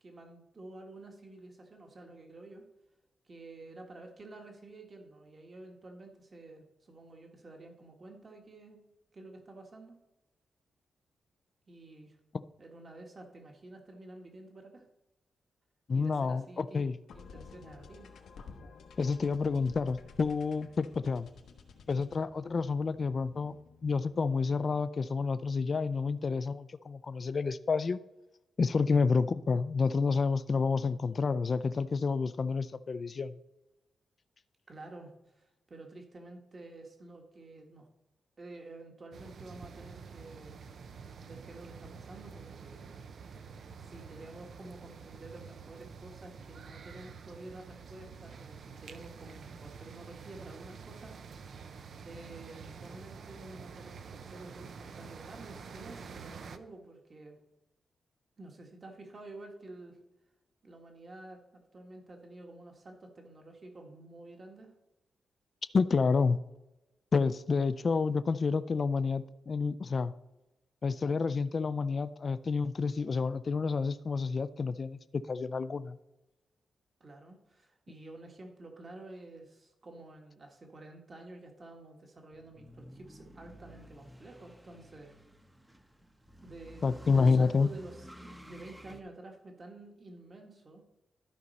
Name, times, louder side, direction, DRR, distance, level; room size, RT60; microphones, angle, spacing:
voice 1, 0.0-2.6 3.3-8.8 9.1-10.0 11.7-12.2 12.6-14.8 15.9-16.8 17.1-18.1 28.7-28.9 34.7-37.9 38.4-40.7 41.2-42.9 43.8-51.2 52.0-57.4 58.4-60.0 60.6-61.4 61.7-64.7 77.0-85.1 86.4-90.8, right 2 dB, 35° right, 3 dB, 1.5 m, -50 dB
voice 2, 15.9-16.9 19.0-21.3 21.9-23.5 23.8-28.0 28.6-33.3 65.7-66.4 67.1-70.1 70.8-75.0 75.3-76.0 86.8-87.7, left 4 dB, 40° left, 13 dB, 0.3 m, -29 dB
sound 1, 17.1-24.4, left 5 dB, 85° left, 1.2 m, -53 dB
sound 2, 39.1-56.6, right 5 dB, 65° right, 0.6 m, -48 dB
sound 3, 82.3-89.0, equal, 10° right, 0.9 m, -53 dB
12.5 x 5.3 x 4.1 m, 0.96 s
wide cardioid pair, 125°, 0 cm